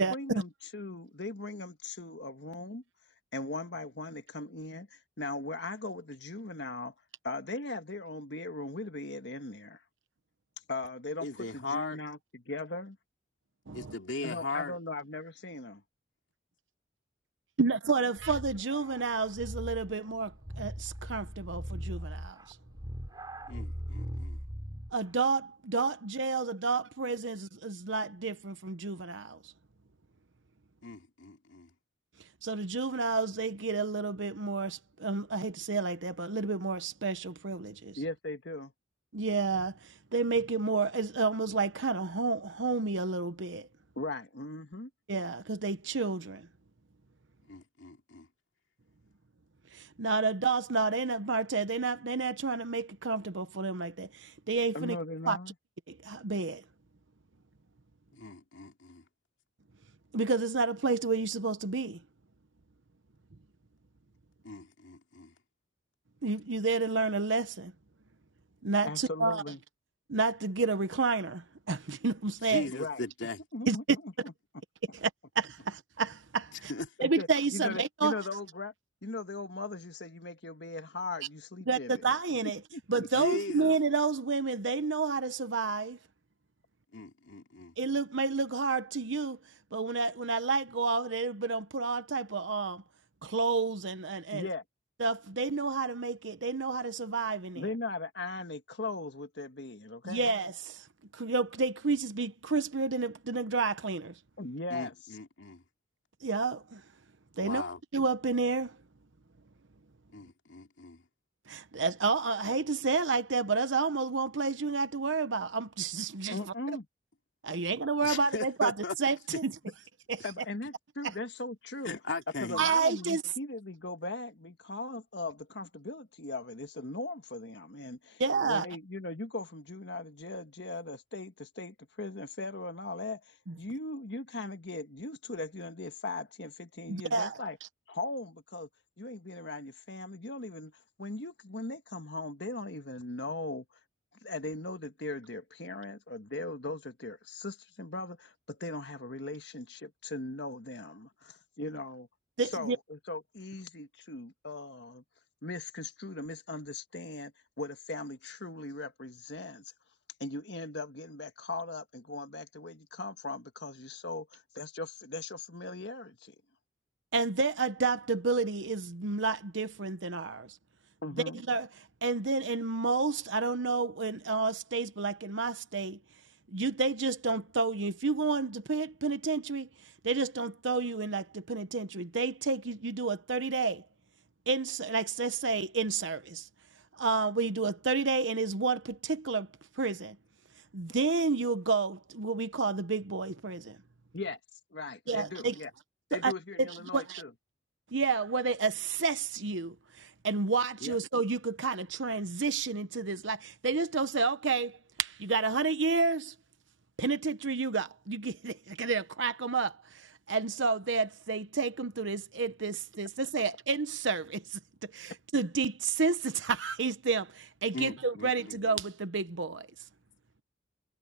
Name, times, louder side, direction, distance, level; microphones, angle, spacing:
voice 1, 0.0-2.8 3.3-4.9 5.2-6.9 7.2-9.8 10.7-13.0 14.2-15.8 38.0-38.7 44.0-44.9 54.7-55.5 68.8-69.6 72.7-73.0 73.5-74.3 77.0-77.3 77.5-78.7 79.0-81.9 82.7-82.8 94.3-94.6 97.5-100.3 104.4-104.9 116.3-116.8 120.2-122.0 122.4-133.2 133.6-137.6 137.9-138.7 139.0-140.7 141.0-143.6 144.2-152.1 152.5-155.0 155.4-157.3 157.6-159.6 160.2-166.3 171.0-171.4 194.1-194.4 194.7-195.7 196.1-197.3 200.8-201.0, left 2 dB, 65° left, 1.6 m, -39 dB
voice 2, 11.2-12.0 13.7-14.8 23.5-24.4 30.8-31.7 47.5-48.3 58.1-59.0 64.4-65.3 72.5-73.4 76.7-76.9 83.0-83.7 86.9-87.8 104.7-105.6 107.4-107.8 110.1-111.0 118.0-118.9 121.8-122.7 217.7-218.6, left 3 dB, 85° left, 2.7 m, -38 dB
voice 3, 17.6-22.6 24.9-29.4 32.4-38.0 39.1-43.7 45.1-46.5 49.7-55.0 55.3-55.4 55.9-56.6 60.1-62.0 66.2-67.7 68.6-69.4 70.1-72.7 73.7-73.8 74.9-75.1 75.3-76.7 77.0-78.2 81.7-82.6 82.9-86.0 87.8-89.4 89.7-92.8 93.2-94.5 95.0-97.7 100.0-100.9 101.1-104.1 106.2-106.8 107.4-107.6 107.9-108.8 111.5-116.5 117.4-118.7 119.0-119.5 120.1-120.4 121.0-121.1 122.5-123.2 128.2-128.7 133.5-133.6 136.9-137.4 152.4-152.8 167.1-170.6 171.3-171.7 172.0-176.0 176.5-179.7 180.0-183.9 184.5-186.5 187.0-189.5 189.8-190.2 190.7-193.8 195.1-195.5 196.1-196.3 196.6-197.2 197.9-206.3 207.0-219.7, right 4 dB, 85° right, 1.0 m, -30 dB
sound 1, 18.2-25.0, equal, 20° right, 4.2 m, -40 dB
head